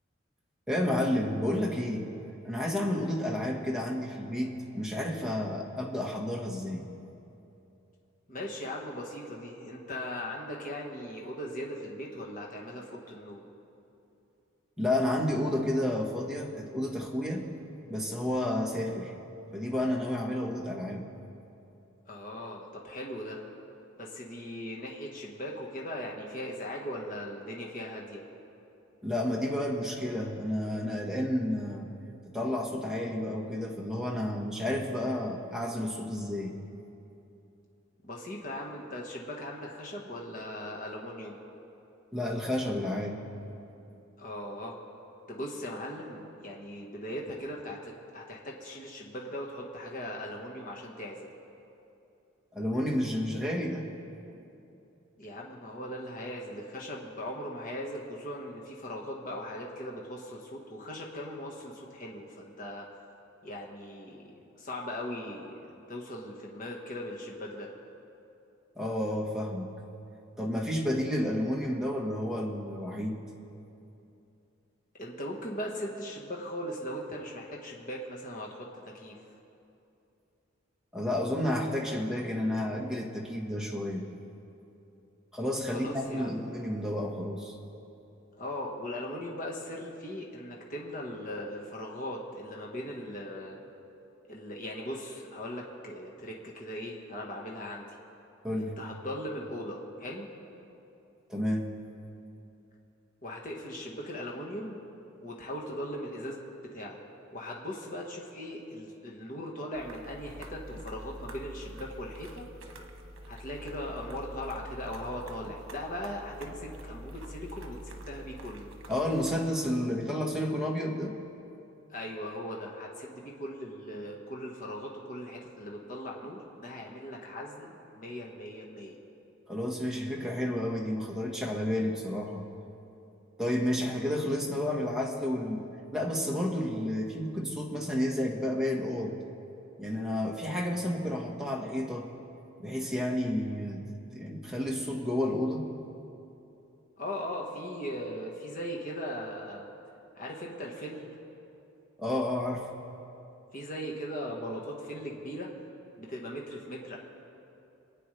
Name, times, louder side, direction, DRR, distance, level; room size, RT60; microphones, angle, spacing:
voice 1, 0.7-2.1 2.4-6.8 14.8-17.4 17.9-19.1 19.5-21.1 29.0-31.9 32.2-36.5 42.1-43.2 52.5-53.9 68.7-69.7 70.4-73.2 80.9-84.0 85.3-87.5 98.4-98.8 101.3-101.7 118.9-121.2 129.5-132.4 133.4-135.6 135.9-139.2 139.8-142.1 142.6-143.8 144.1-145.7 152.0-152.7, left 1 dB, 5° right, -2 dB, 1.4 m, -31 dB
voice 2, 8.3-13.4 22.1-23.4 24.0-28.2 38.0-41.4 44.2-44.8 45.3-51.3 55.2-62.8 63.4-64.3 64.5-67.7 75.0-78.7 78.9-79.1 85.7-86.3 88.4-93.6 94.3-97.8 98.6-100.3 103.2-104.8 105.2-106.4 106.7-107.0 107.3-112.4 113.3-118.7 121.9-129.0 147.0-149.6 150.1-151.1 153.5-155.5 156.0-157.0, equal, 40° left, -2 dB, 1.5 m, -39 dB
sound 1, 109.7-119.4, right 1 dB, 80° right, 1.2 m, -46 dB
27.0 x 9.2 x 3.3 m, 2.8 s
head